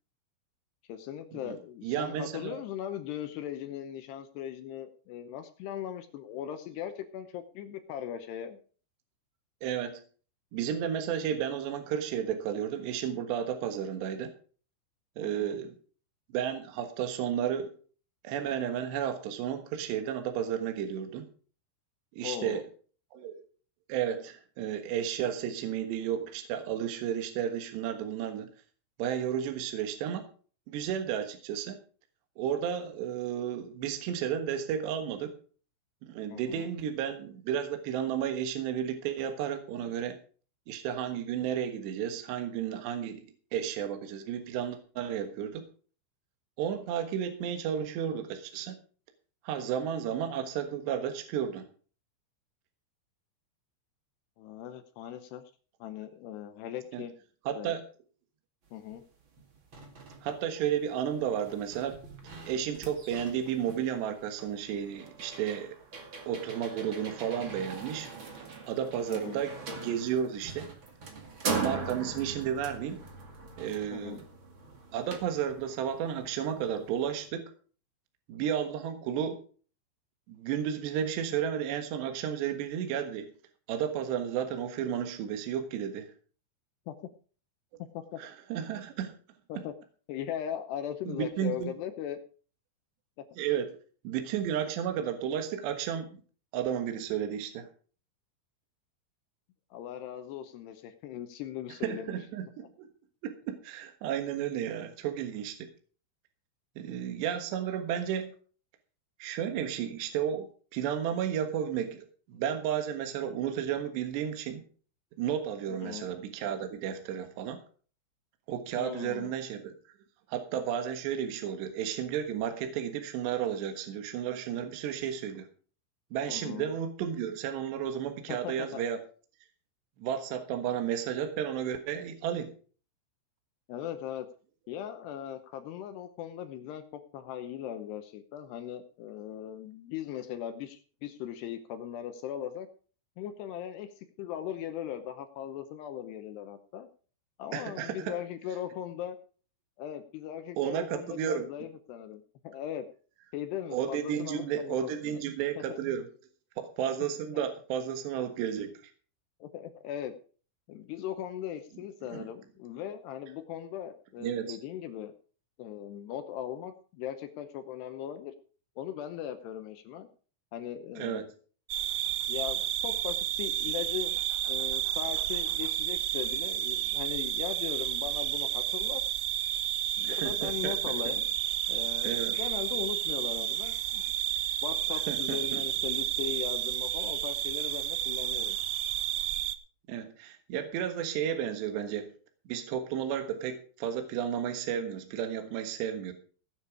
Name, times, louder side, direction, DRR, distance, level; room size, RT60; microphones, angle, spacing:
voice 1, 0.9-8.6 15.2-15.6 22.2-22.6 36.3-36.7 54.4-55.4 55.8-57.1 57.6-57.8 58.7-59.0 69.1-69.4 73.9-74.3 86.9-87.0 87.9-88.2 89.5-89.7 90.1-92.2 99.7-102.2 115.7-116.1 118.8-119.3 126.3-126.7 128.3-128.8 133.7-134.3 134.7-142.7 143.2-146.9 147.4-149.2 149.8-152.9 153.3-155.2 155.7-155.8 157.3-157.4 159.4-160.1 160.7-165.1 165.6-168.3 168.8-170.1 170.5-171.3 172.3-174.2 174.5-179.0 180.0-181.3 181.7-184.0 184.6-188.6, left 10 dB, 80° left, 9 dB, 2.5 m, -39 dB
voice 2, 1.8-2.6 9.6-10.0 10.5-14.3 15.2-15.7 16.3-17.7 18.2-21.3 22.1-22.6 23.1-23.4 23.9-28.5 29.0-30.3 30.7-31.8 32.4-35.4 36.0-40.2 40.7-43.3 43.5-45.6 46.6-48.8 49.4-51.7 56.9-57.0 57.5-57.8 60.2-62.0 62.5-65.8 66.3-68.1 68.7-70.7 71.5-73.0 73.6-74.2 74.9-77.5 78.3-79.4 80.3-83.3 83.7-86.1 88.2-89.1 91.1-91.7 93.4-93.7 94.0-96.2 96.5-97.7 101.8-102.4 102.8-102.9 103.2-105.7 106.8-108.3 109.2-114.6 115.2-117.6 118.5-119.7 120.3-125.5 126.1-129.0 130.0-132.5 147.5-148.2 150.6-151.4 153.7-156.1 156.6-158.7 162.1-162.3 164.2-164.6 171.0-171.2 180.0-181.0 182.0-182.4 185.1-185.6 189.9-192.1 192.5-196.1, right 9 dB, 70° right, 6 dB, 3.3 m, -32 dB
sound 1, 58.9-59.0 59.4-77.3, right 4 dB, 45° right, 1.6 m, -42 dB
sound 2, 171.7-189.6, right 13 dB, 90° right, 2.2 m, -31 dB
17.0 x 8.4 x 4.9 m, 0.40 s
omnidirectional pair, 5.8 m